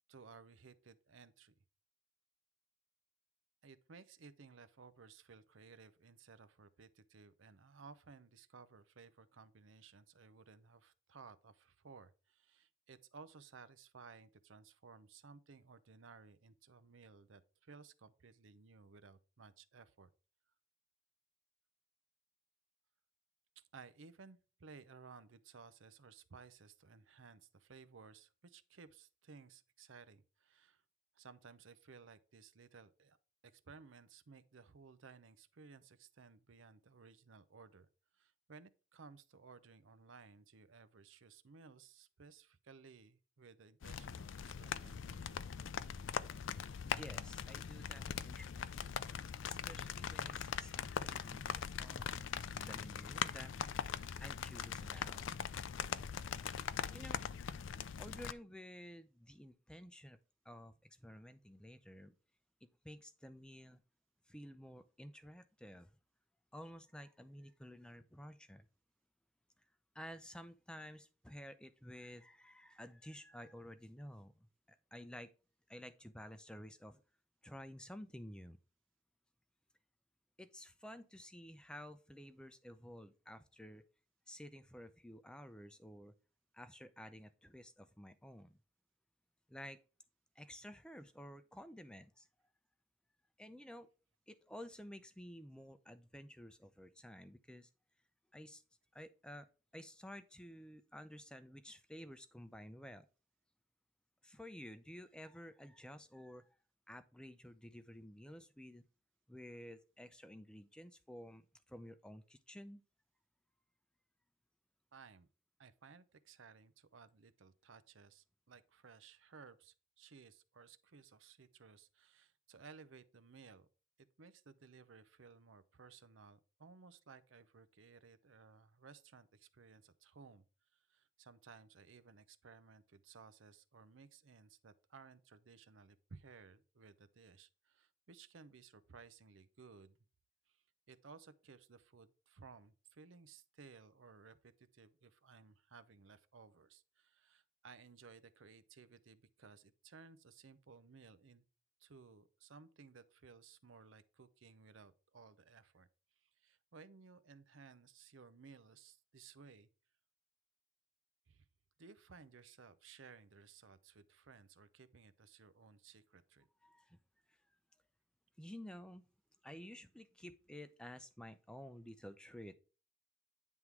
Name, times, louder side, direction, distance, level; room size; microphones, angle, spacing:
voice 1, 0.1-1.5 3.6-20.1 23.7-30.8 31.2-33.2 33.4-37.9 38.1-44.3 44.6-45.6 114.9-115.3 115.6-123.7 124.0-130.5 130.9-140.0 140.5-140.6 140.9-151.4 151.8-155.9 156.2-159.7 161.3-161.4 161.8-166.5, right 5 dB, 80° right, 0.6 m, -59 dB
sound 1, 43.8-58.3, left 7 dB, 75° left, 0.4 m, -41 dB
voice 2, 46.8-49.0 49.4-55.2 56.9-57.4 58.0-60.2 60.4-62.1 62.8-63.8 64.3-65.9 66.5-68.7 69.9-74.5 74.9-75.3 75.7-77.0 77.4-78.6 80.4-83.8 84.3-86.1 86.5-88.6 89.5-89.8 90.4-92.3 93.4-93.9 94.3-97.7 98.3-98.6 98.9-99.5 99.7-103.1 104.2-106.5 106.9-108.8 109.3-112.8 166.6-167.0 167.3-167.4 168.4-169.1 169.4-172.5, equal, 5° left, 0.5 m, -53 dB
9.7 x 3.6 x 4.6 m
head